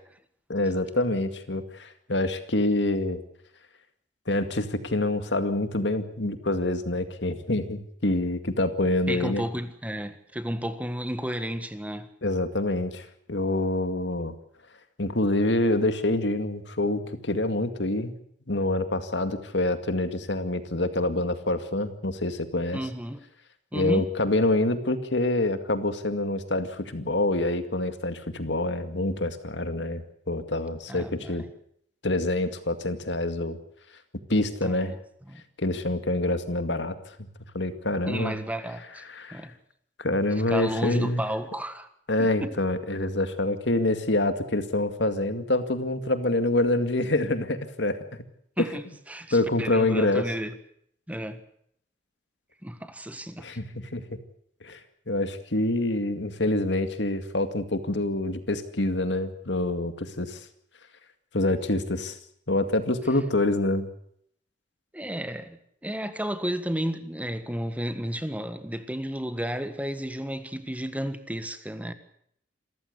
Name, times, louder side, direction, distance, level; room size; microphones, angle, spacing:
voice 1, 0.5-3.2 4.3-9.4 12.2-14.3 15.0-18.1 18.5-22.8 23.7-31.4 32.0-33.6 34.3-35.0 35.6-36.9 37.5-38.4 39.1-39.5 40.0-41.2 42.1-48.0 49.3-50.3 53.4-54.0 54.6-54.8 55.1-60.4 61.3-62.2 62.5-63.9, left 2 dB, 75° left, 2.2 m, -26 dB
voice 2, 9.1-12.1 22.7-23.2 23.7-24.1 30.9-31.4 34.6-35.0 35.3-35.4 38.1-39.0 39.3-39.5 40.5-41.9 42.2-42.5 48.6-50.5 51.1-51.4 52.6-53.5 64.9-71.9, equal, 10° right, 1.5 m, -32 dB
27.5 x 14.5 x 8.1 m
head